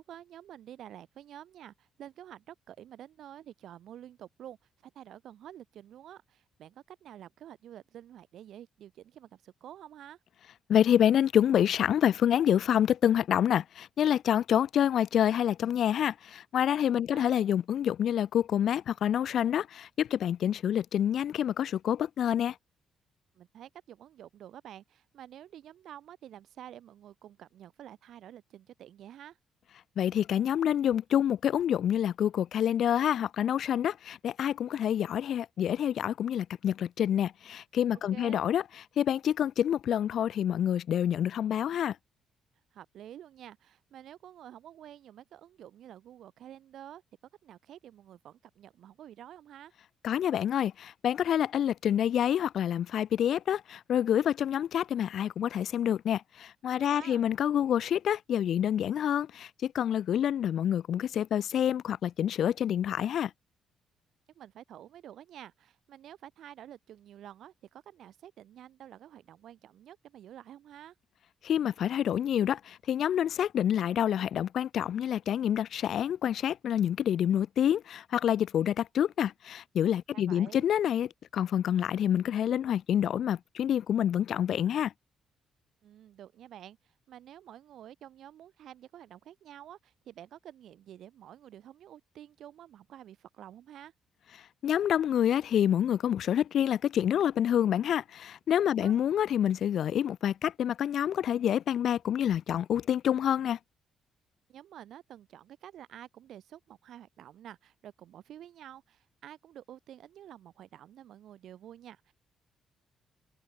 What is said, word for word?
Lúc á, nhóm mình đi Đà Lạt với nhóm nha, lên kế hoạch rất kỹ mà đến nơi á thì trời mưa liên tục luôn, phải thay đổi gần hết lịch trình luôn á. Bạn có cách nào làm kế hoạch du lịch linh hoạt để dễ điều chỉnh khi mà gặp sự cố không ha? Vậy thì bạn nên chuẩn bị sẵn vài phương án dự phòng cho từng hoạt động nè, như là chọn chỗ chơi ngoài trời hay là trong nhà ha. Ngoài ra thì mình có thể là dùng ứng dụng như là Google Maps hoặc là Notion đó, giúp cho bạn chỉnh sửa lịch trình nhanh khi mà có sự cố bất ngờ nè. Mình thấy cách dùng ứng dụng được các bạn, mà nếu đi nhóm đông á thì làm sao để mọi người cùng cập nhật với lại thay đổi lịch trình cho tiện vậy ha? Vậy thì cả nhóm nên dùng chung một cái ứng dụng như là Google Calendar ha hoặc là Notion đó, để ai cũng có thể dõi theo dễ theo dõi cũng như là cập nhật lịch trình nè. Khi mà cần thay Ok, đổi đó thì bạn chỉ cần chỉnh một lần thôi thì mọi người đều nhận được thông báo ha. hợp lý luôn nha. Mà nếu có người không có quen dùng mấy cái ứng dụng như là Google Calendar thì có cách nào khác để mọi người vẫn cập nhật mà không có bị rối không ha? Có nha bạn ơi, bạn có thể là in lịch trình ra giấy hoặc là làm file pê đê ép đó, rồi gửi vào trong nhóm chat để mà ai cũng có thể xem được nè. Ngoài Được ra thì á. mình có Google Sheet đó, giao diện đơn giản hơn, chỉ cần là gửi link rồi mọi người cũng có thể vào xem hoặc là chỉnh sửa trên điện thoại ha. Chắc mình phải thử mới được á nha. Mà nếu phải thay đổi lịch trình nhiều lần á thì có cách nào xác định nhanh đâu là cái hoạt động quan trọng nhất để mà giữ lại không ha? Khi mà phải thay đổi nhiều đó thì nhóm nên xác định lại đâu là hoạt động quan trọng, như là trải nghiệm đặc sản, quan sát là những cái địa điểm nổi tiếng hoặc là dịch vụ đã đặt trước nè. Giữ lại các Ra địa điểm vậy. chính á này, còn phần còn lại thì mình có thể linh hoạt chuyển đổi mà chuyến đi của mình vẫn trọn vẹn ha. Ừm, được nha bạn. Mà nếu mỗi người ở trong nhóm muốn tham gia các hoạt động khác nhau á, thì bạn có kinh nghiệm gì để mỗi người đều thống nhất ưu tiên chung á, mà không có ai bị phật lòng không ha? Nhóm đông người á, thì mỗi người có một sở thích riêng là cái chuyện rất là bình thường bạn ha. Nếu mà Đúng á. bạn muốn á, thì mình sẽ gợi ý một vài cách để mà có nhóm có thể dễ bàn bạc cũng như là chọn ưu tiên chung hơn nè. Nhóm mình á, từng chọn cái cách là ai cũng đề xuất một hai hoạt động nè, rồi cùng bỏ phiếu với nhau. Ai cũng được ưu tiên ít nhất là một hoạt động nên mọi người đều vui nha.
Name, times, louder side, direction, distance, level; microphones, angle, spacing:
voice 1, 0.0-4.6 4.8-10.2 17.1-17.3 23.3-29.4 38.1-38.4 42.7-47.0 47.4-49.7 56.8-57.2 64.3-70.9 80.1-80.7 85.8-93.9 98.8-99.0 104.5-112.1, right 11 dB, 70° right, 2.2 m, -49 dB
voice 2, 10.7-22.6 30.0-38.6 39.0-42.0 50.0-63.3 71.4-81.1 81.3-84.9 94.6-103.6, left 10 dB, 65° left, 0.4 m, -27 dB
cardioid pair, 90°, 0 cm